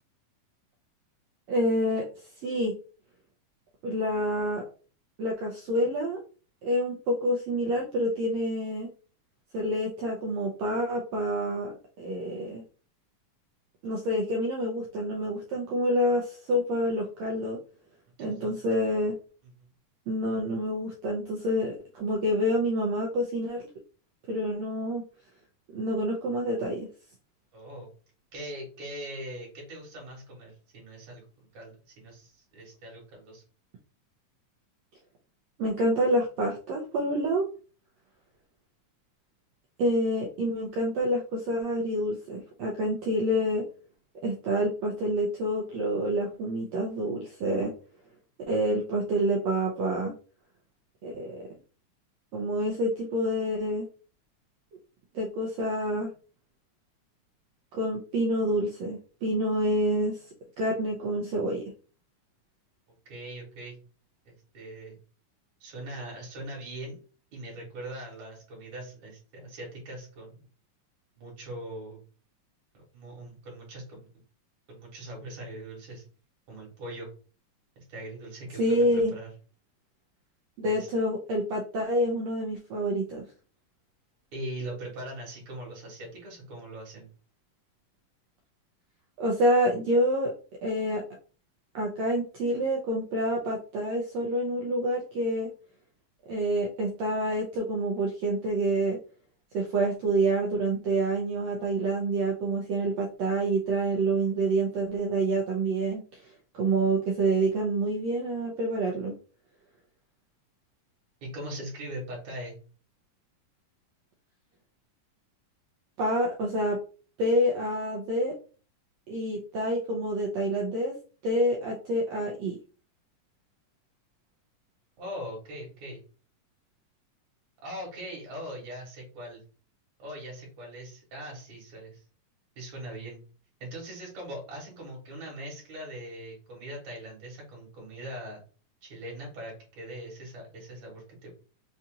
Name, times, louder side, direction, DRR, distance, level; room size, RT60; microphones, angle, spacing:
voice 1, 1.5-2.1 2.4-2.8 3.8-4.6 5.2-6.2 6.6-8.9 9.5-12.6 13.8-17.6 18.2-19.2 20.1-23.6 24.3-25.0 25.7-26.9 35.6-37.5 39.8-43.6 44.2-47.7 48.5-50.1 51.0-51.5 52.3-53.9 55.1-56.1 57.7-60.2 60.6-61.6 78.6-79.1 80.6-83.3 89.2-90.3 90.6-91.0 91.7-95.5 96.3-99.0 99.5-106.2 106.5-109.1 116.0-116.8 117.2-118.3 119.1-120.9 121.2-122.6, right 1 dB, 85° right, -1 dB, 1.5 m, -27 dB
voice 2, 18.2-18.5 27.5-27.9 28.3-31.2 31.5-33.4 63.1-63.8 64.3-65.0 65.6-67.0 67.3-70.4 71.2-72.0 72.7-74.1 74.7-76.0 76.5-77.1 77.8-79.3 80.6-80.9 84.3-87.1 111.2-112.6 125.0-126.0 127.6-129.4 130.0-132.0 132.6-133.2 133.6-138.4 138.8-141.3, right 1 dB, 60° right, -2 dB, 2.6 m, -41 dB
5.6 x 2.7 x 2.4 m, 0.38 s
omnidirectional pair, 3.8 m